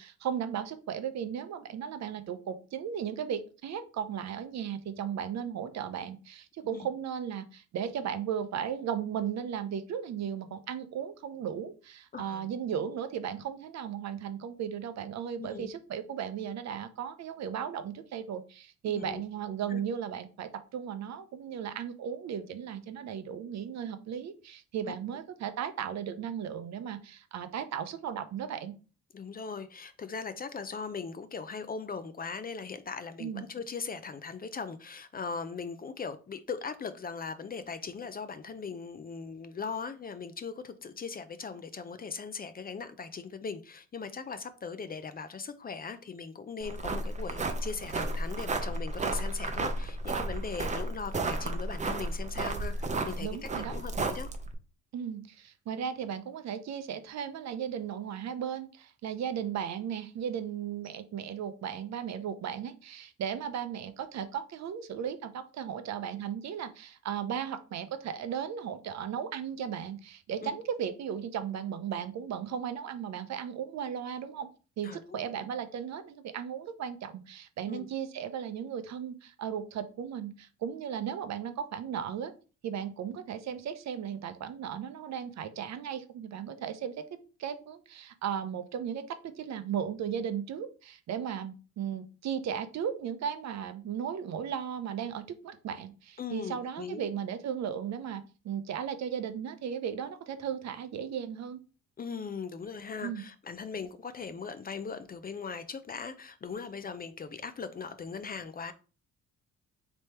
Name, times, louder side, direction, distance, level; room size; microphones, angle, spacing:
voice 1, 0.0-28.7 33.2-33.5 53.2-53.7 54.9-74.5 74.8-82.3 82.6-87.0 87.4-101.6 103.0-103.2, right 8 dB, 60° right, 0.7 m, -36 dB
voice 2, 12.1-12.5 15.4-15.7 18.9-19.2 19.7-19.8 24.9-25.0 29.1-54.3 70.4-70.5 74.8-75.5 77.7-77.9 96.2-97.1 102.0-108.7, left 5 dB, 30° left, 0.5 m, -39 dB
sound 1, 46.6-54.5, right 2 dB, 25° right, 0.7 m, -33 dB
3.4 x 3.0 x 4.4 m
cardioid pair, 90°, 30 cm